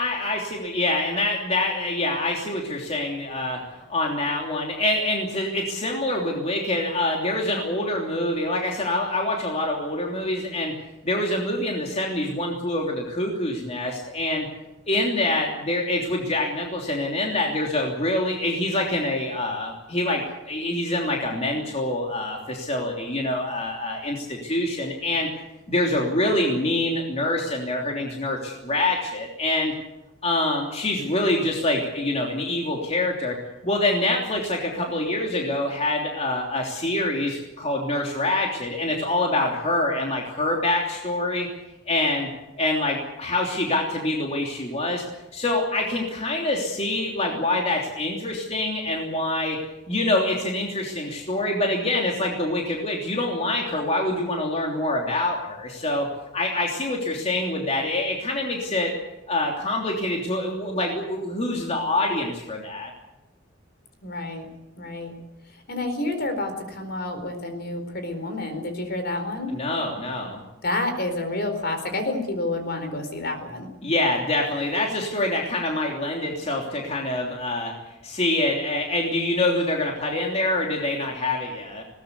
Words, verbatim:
I, I see, yeah, and that, that, uh, yeah, I see what you're saying uh, on that one. And, and to, it's similar with Wicked. Uh, there was an older movie, like I said, I, I watch a lot of older movies, and there was a movie in the seventies, One Flew Over the Cuckoo's Nest, and in that, there it's with Jack Nicholson, and in that there's a really, he's like in a, uh, he like, he's in like a mental uh, facility, you know, uh, uh, institution, and there's a really mean nurse in there. Her name's Nurse Ratched, and um, she's really just like, you know, an evil character. Well, then Netflix, like a couple of years ago, had a, a series called Nurse Ratched, and it's all about her and like her backstory and and like how she got to be the way she was. So I can kind of see like why that's interesting and why, you know, it's an interesting story. But again, it's like the Wicked Witch. You don't like her. Why would you want to learn more about her? So I, I see what you're saying with that. It, it kind of makes it uh, complicated to, like, who's the audience for that? Right, right. And I hear they're about to come out with a new Pretty Woman. Did you hear that one? No, no. That is a real classic. I think people would want to go see that one. Yeah, definitely. That's a story that kind of might lend itself to kind of uh, see it. And do you know who they're going to put in there, or do they not have it yet?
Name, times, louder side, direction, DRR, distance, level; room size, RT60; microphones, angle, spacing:
voice 1, 0.0-3.6 3.9-10.7 11.0-14.5 14.9-25.3 25.7-29.7 30.2-33.4 33.6-41.5 41.9-42.3 42.6-45.0 45.3-49.6 49.9-56.1 56.3-58.9 59.3-62.9 69.5-70.4 73.8-77.7 78.0-81.8, left 2 dB, 35° left, 0 dB, 3.2 m, -25 dB
voice 2, 64.0-64.5 64.8-65.1 65.7-69.5 70.6-73.7, left 2 dB, 55° left, 7 dB, 4.4 m, -29 dB
20.5 x 19.0 x 8.3 m, 0.96 s
head